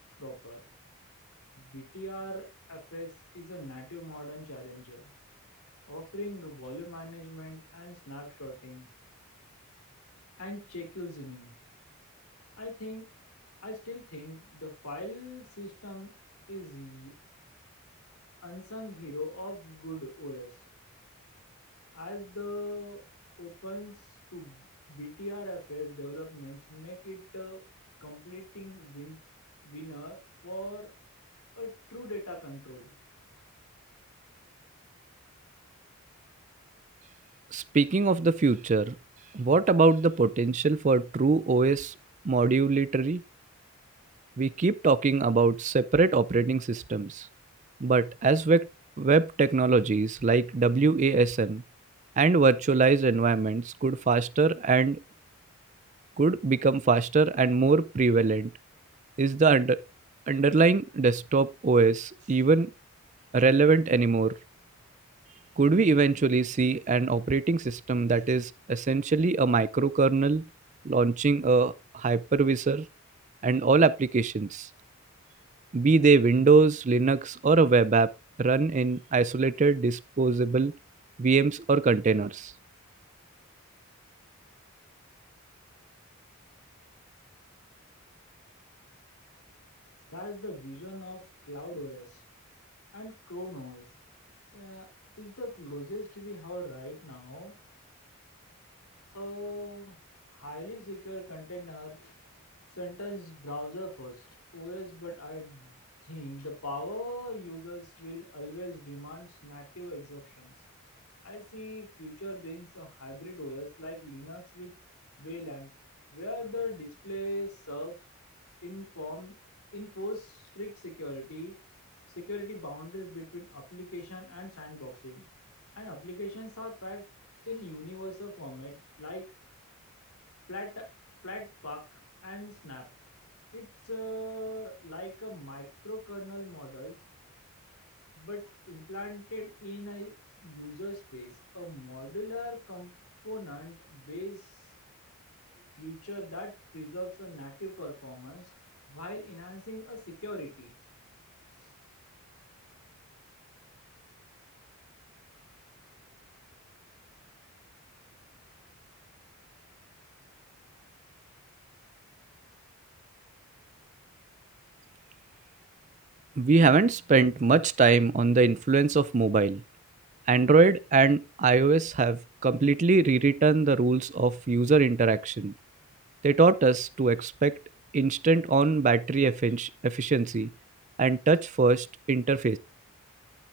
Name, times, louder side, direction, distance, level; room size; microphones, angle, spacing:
voice 1, 0.2-0.6 1.6-5.0 5.9-8.9 10.4-11.6 12.6-13.1 13.6-16.1 16.5-17.1 18.4-20.6 21.9-23.0 23.4-27.6 28.0-29.2 29.6-30.9 31.6-32.9 90.1-92.2 92.9-93.8 94.5-94.9 95.2-97.5 99.1-100.0 100.3-102.3 102.7-104.3 104.5-105.7 106.0-110.5 111.2-114.7 115.2-115.7 116.1-117.9 118.6-119.3 119.7-121.5 122.1-125.3 125.7-127.1 127.4-129.2 130.5-130.9 131.1-132.9 133.5-137.0 138.1-140.1 140.4-142.9 143.2-144.6 145.7-148.5 148.9-150.8 151.6-151.7, left 1 dB, 80° left, 3.2 m, -41 dB
voice 2, 37.5-38.9 39.3-41.9 42.2-43.2 44.4-47.3 47.8-48.7 49.0-51.6 52.2-55.0 56.2-58.5 59.2-59.8 60.3-62.7 63.3-64.3 65.6-70.4 70.8-72.9 73.4-74.7 75.7-78.1 78.4-80.7 81.2-82.5 166.4-169.6 170.3-175.5 176.2-177.6 177.9-180.5 181.0-182.6, right 4 dB, 35° right, 0.4 m, -23 dB
12.0 x 7.5 x 2.5 m
head